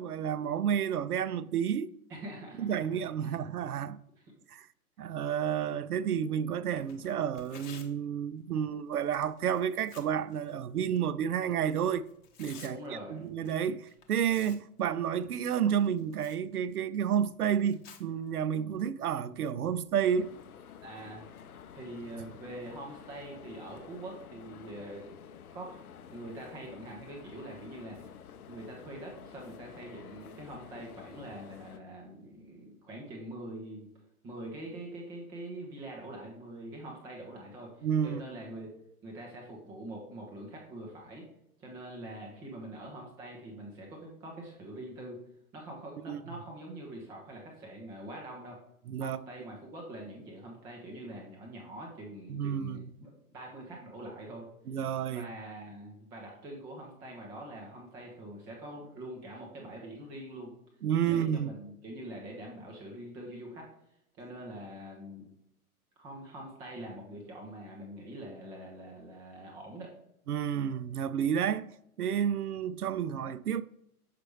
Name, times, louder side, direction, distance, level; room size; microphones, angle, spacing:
voice 1, 0.0-1.9 2.6-4.0 4.5-4.7 5.0-12.0 12.4-12.8 13.1-20.3 37.8-38.2 46.1-46.2 48.9-49.2 52.3-52.9 54.7-55.3 60.8-61.5 70.3-71.7 72.0-73.6, right 8 dB, 80° right, 0.5 m, -30 dB
voice 2, 2.1-3.4 12.6-13.2 20.8-21.3 21.7-25.1 25.5-25.8 26.1-28.2 28.5-33.9 34.2-38.7 39.0-41.2 41.6-45.2 45.5-48.6 49.0-54.5 55.1-60.5 61.1-63.7 64.2-65.3 66.0-69.9, right 1 dB, 5° right, 0.3 m, -44 dB
Tearing, 6.6-20.5, left 6 dB, 25° left, 0.8 m, -57 dB
sound 1, 20.0-31.8, left 8 dB, 70° left, 0.6 m, -50 dB
6.6 x 5.0 x 3.1 m
figure-of-eight pair, 105°, 45 cm